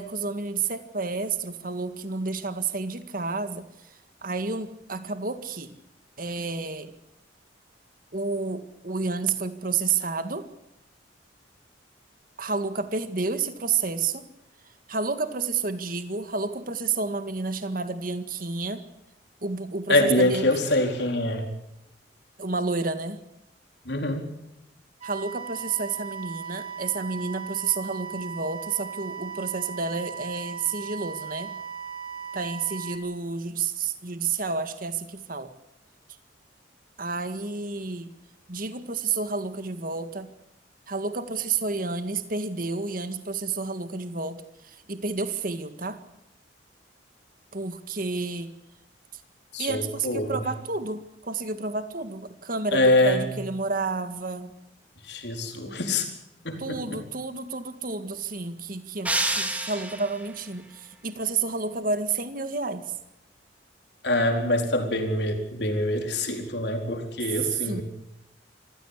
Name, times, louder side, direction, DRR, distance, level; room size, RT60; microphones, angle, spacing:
voice 1, 0.0-5.8 6.2-6.9 8.1-10.5 12.4-14.2 14.9-18.8 19.4-20.4 22.4-23.2 25.0-31.5 32.3-35.5 37.0-38.1 38.5-40.3 40.9-46.0 47.5-48.5 49.6-54.5 56.6-62.9 67.6-67.8, right 4 dB, 50° right, 10 dB, 1.9 m, -30 dB
voice 2, 19.9-21.5 23.8-24.3 49.5-50.4 52.7-53.2 55.0-56.1 56.4-57.0 64.0-67.8, left 1 dB, 65° left, 4 dB, 4.4 m, -25 dB
sound 1, 25.0-33.0, right 6 dB, 30° right, 4.3 m, -37 dB
sound 2, 59.0-60.3, right 1 dB, 10° right, 2.5 m, -28 dB
26.0 x 16.0 x 8.4 m, 0.82 s
head